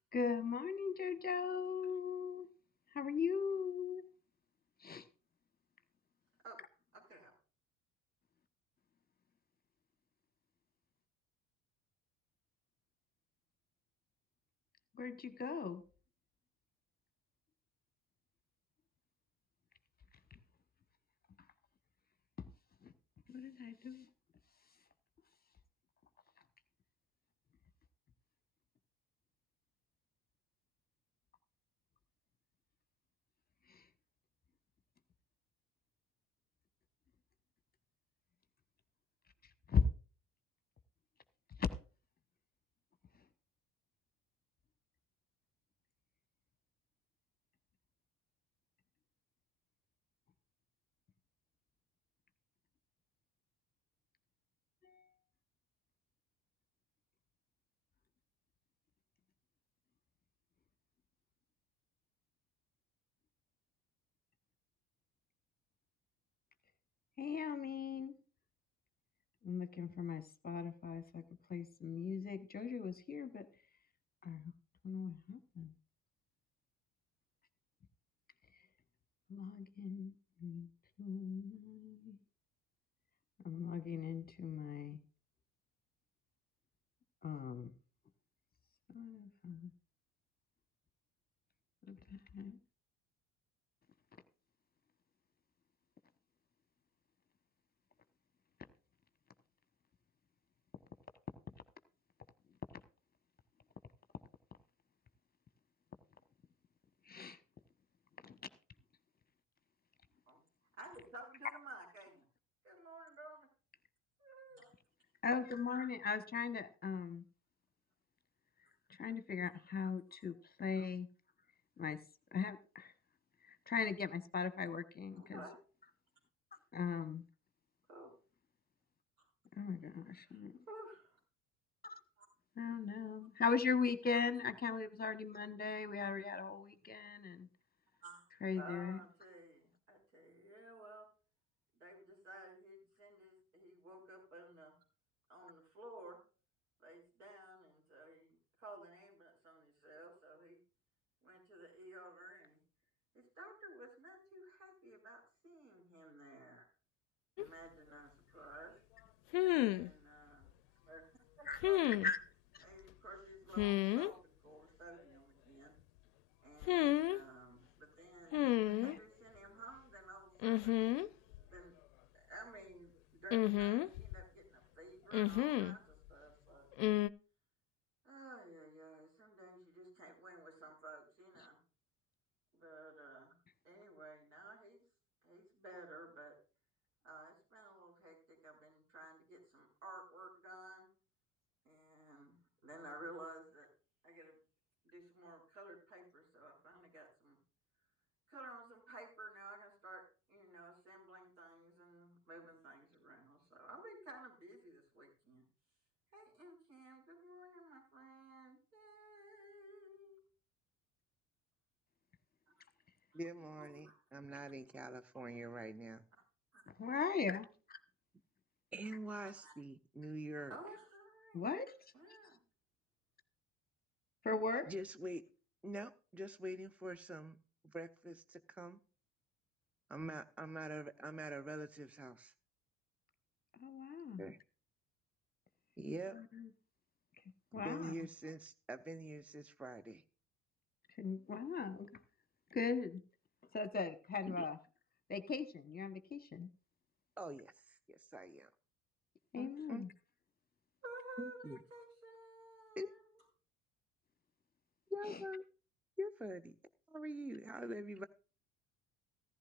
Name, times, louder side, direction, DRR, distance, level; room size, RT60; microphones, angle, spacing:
voice 1, 0.1-2.5 2.9-4.0 4.8-5.0 14.9-15.8 22.8-22.9 23.3-24.1 33.7-33.8 39.7-39.8 41.6-41.7 54.8-55.0 67.2-68.2 69.4-71.2 71.5-73.5 74.2-74.5 74.8-75.7 79.3-80.1 80.4-80.7 81.0-82.2 83.4-85.0 87.2-87.7 88.9-89.7 91.9-92.6 107.1-107.4 108.2-108.3 115.2-117.2 119.0-121.1 121.8-122.0 122.3-122.9 123.7-125.4 126.7-127.2 129.6-130.5 131.8-132.0 132.6-137.5 138.4-139.0 161.5-161.6 161.8-162.2 168.7-169.0 216.8-217.8 221.3-221.7 224.2-224.7 233.5-234.2 236.1-236.5 237.5-237.9 241.0-241.9 242.5-243.0 243.5-244.6 245.1-246.5 249.3-249.9 255.1-255.2, left 6 dB, 25° left, 11 dB, 1.1 m, -39 dB
voice 2, 6.9-7.3 110.3-110.4 110.8-112.2 112.6-113.5 114.2-114.7 120.1-120.2 125.1-125.5 127.9-128.1 129.2-129.3 130.1-131.2 132.2-132.3 138.0-138.3 138.5-141.0 141.7-144.7 145.3-146.2 146.8-150.6 151.2-152.6 153.1-156.7 157.4-158.7 159.5-160.5 160.9-162.1 162.6-165.7 166.4-168.4 168.8-170.9 171.2-171.7 172.1-176.7 178.0-181.6 182.5-183.3 183.6-184.8 185.2-186.3 187.0-190.9 191.6-193.7 194.0-194.3 194.8-197.4 198.3-200.0 200.3-205.5 206.1-210.2 213.1-213.2 213.6-214.0 216.5-216.6 218.8-219.5 220.5-221.5 221.9-222.4 250.8-253.1, right 1 dB, 80° right, 0 dB, 6.8 m, -55 dB
sound 1, 157.4-157.5 159.3-159.9 161.6-162.1 163.6-164.1 166.6-167.2 168.3-169.0 170.4-171.1 171.3-171.4 173.3-174.2 175.1-175.8 176.8-177.1, left 19 dB, 70° left, 0.5 m, -32 dB
voice 3, 213.1-216.0 218.7-220.5 224.7-225.2 225.6-227.4 227.6-228.8 229.9-232.3 234.2-234.4 235.8-236.2 237.5-240.0 244.3-244.5 247.2-248.5 249.4-249.8 251.2-251.6 252.8-252.9 254.9-255.4 256.0-256.6 256.9-258.1, right 1 dB, 5° right, 14 dB, 0.6 m, -46 dB
15.5 x 14.5 x 2.4 m, 0.36 s
hypercardioid pair, 65°, 36 cm